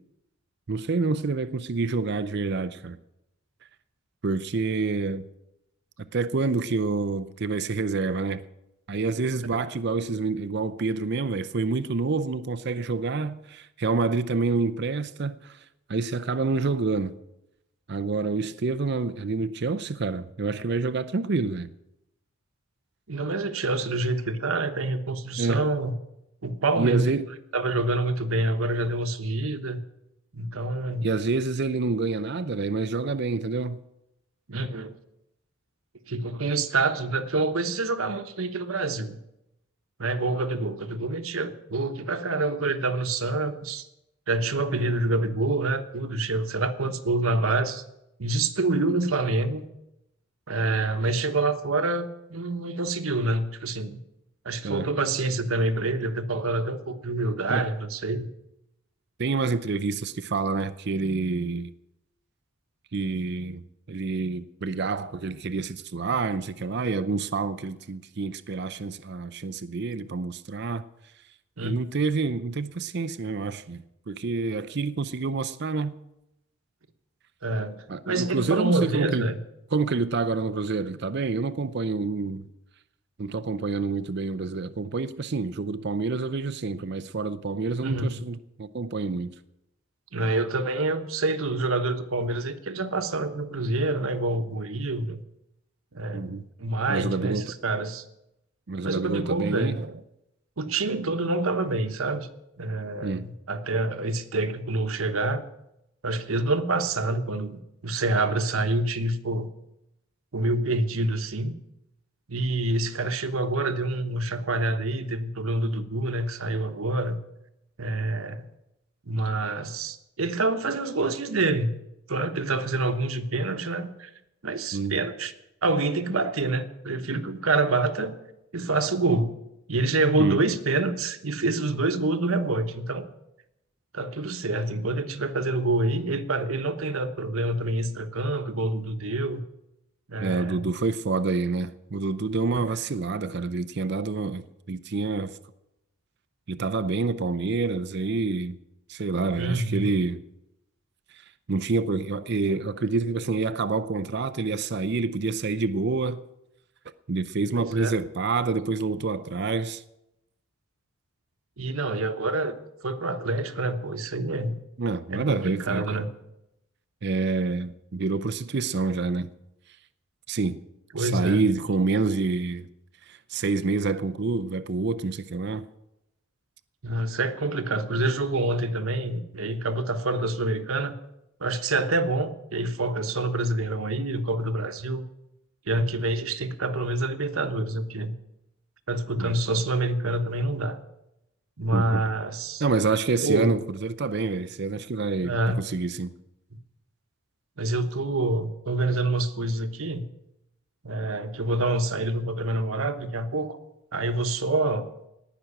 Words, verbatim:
Não sei não se ele vai conseguir jogar de verdade, cara. Porque até quando que, o, que vai ser reserva, né? Aí às vezes bate igual esses, igual o Pedro mesmo, velho. Foi muito novo, não consegue jogar. Real Madrid também não empresta. Aí você acaba não jogando. Agora o Estevão ali no Chelsea, cara, eu acho que vai jogar tranquilo, velho. Ainda mais o Chelsea do jeito que tá, né? Tá em É. reconstrução. O Paulo E às mesmo vezes, estava jogando muito bem, agora já deu uma subida. e Então, às vezes ele não ganha nada, velho, mas joga bem, entendeu? uhum. Fica com o status, né? Porque uma coisa é você jogar muito bem aqui no Brasil, né? Igual o Gabigol. O Gabigol metia gol aqui pra caramba quando ele estava no Santos. Já tinha o apelido de Gabigol, né? Tudo, tinha sei lá quantos gols na base. E destruiu no Flamengo. É, mas chegou lá fora e não, não conseguiu, né? Tipo assim, acho que faltou É. paciência também para ele, deve ter faltado até um pouco de humildade, É. não sei. Tem umas entrevistas que fala, né, que ele que ele brigava porque ele queria ser titular, não sei o que lá, e alguns falam que ele tinha que tinha que esperar a chance, a chance dele para mostrar. E não Hum. teve, não teve paciência mesmo, eu acho, né? Porque aqui ele conseguiu mostrar, né? É, Ah, mas No ele Cruzeiro eu falou não uma sei como que vez, ele, né? como que ele tá agora no Cruzeiro. Ele tá bem? Eu não acompanho, um- não tô acompanhando muito bem o brasileiro. Acompanho, tipo assim, o jogo do Palmeiras eu vejo sempre, mas fora do Palmeiras eu não, tô, Uhum. não acompanho muito. Né, eu também eu sei dos jogadores do Palmeiras aí, porque eles já passaram aqui no Cruzeiro, né? Igual o Murilo, Uhum. o Mas o Mike, né? Gabigol, Esses tá- caras. mas o Mas o Gabigol tá Gabigol, bem aí. velho, o time todo não estava bem, sabe? É, Hum. até esse técnico novo chegar. Acho que desde o ano passado, quando o Seabra saiu, o time ficou, ficou meio perdido assim. E esse cara chegou agora, deu um- uma chacoalhada aí, teve o problema do Dudu, né, que saiu agora. Mas ele estava fazendo os golzinhos dele. Claro que ele estava fazendo alguns de pênalti, né? Mas Hum. pênalti, alguém tem que bater, né? Prefiro que o cara bata e faça o gol. E ele já errou dois Hum. pênaltis e fez os dois gols no rebote. Então, tá tudo certo. Enquanto ele estiver fazendo gol aí, ele, pa- ele não tem dado problema também extra-campo, igual o Dudu deu. É, o Dudu foi foda aí, né? O Dudu deu uma vacilada, cara. Ele tinha dado, uma- ele tinha, ele tava bem no Palmeiras, aí, sei lá, velho. Acho que Uhum. ele não tinha, por- eu, eu acredito que tipo assim, ia acabar o contrato, ele ia sair, ele podia sair de boa. Ele fez uma Pois é. presepada, depois voltou atrás. E não, e agora foi pro Atlético, né? Pô, isso aí é, Não, é nada a ver, complicado, cara. né? É, virou prostituição já, né? Sim, Pois é. sair com menos de seis meses, vai para um clube, vai para o outro, não sei o que lá. Não, isso é complicado. O Cruzeiro jogou ontem também, e aí acabou tá fora da Sul-Americana. Eu acho que isso é até bom, e aí foca só no Brasileirão aí, no Copa do Brasil. E ano que vem a gente tem que estar pelo menos na Libertadores, né? Porque ficar disputando só Sul-Americana também não dá. Uhum. Não, Mas, mas eu acho que esse ano o pô, Cruzeiro tá bem, velho. Esse ano acho que vai, vai é, conseguir, sim. mas eu tô organizando umas coisas aqui, é, que eu vou dar uma saída para minha namorada daqui a pouco. Aí eu vou só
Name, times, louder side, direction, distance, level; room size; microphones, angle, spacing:
voice 1, 0.7-3.0 4.2-5.3 6.1-8.4 8.9-15.6 15.9-17.1 17.9-21.7 25.4-25.7 26.8-27.3 31.0-33.8 54.6-54.9 57.5-57.7 59.2-61.7 62.9-63.6 63.9-70.8 71.6-76.0 77.9-79.3 79.7-82.5 83.2-89.3 96.1-96.4 96.9-97.5 98.7-99.9 103.0-103.3 124.7-125.0 130.2-130.4 140.2-145.4 146.5-148.6 148.9-150.2 151.5-156.2 157.1-159.8 164.8-165.8 167.0-169.3 170.3-170.6 171.0-172.7 173.1-175.7 189.2-189.3 191.7-192.0 192.6-196.1, right 3 dB, 50° right, 0.5 m, -27 dB
voice 2, 23.1-26.0 26.4-27.0 27.5-29.8 30.3-31.1 34.5-34.9 36.1-39.2 40.0-43.8 44.3-47.8 48.2-49.6 50.5-54.0 54.4-58.3 71.6-71.7 77.4-79.4 87.8-88.2 90.1-95.2 95.9-96.3 96.6-98.0 98.8-99.8 100.6-102.3 102.6-105.4 106.0-109.5 110.3-111.5 112.3-117.2 117.8-118.5 119.1-121.8 122.1-124.1 124.4-125.3 125.6-128.2 128.5-129.3 129.7-133.1 133.9-139.4 140.1-140.7 149.4-149.9 157.6-158.0 161.6-164.6 165.1-166.1 170.9-171.5 176.8-181.0 181.4-185.0 185.7-188.1 188.9-190.8 191.6-192.6 193.2-193.5 195.2-195.6 197.6-200.1 200.8-203.6 203.9-204.9, right 2 dB, 80° right, 1.2 m, -27 dB
18.0 x 6.1 x 10.0 m
head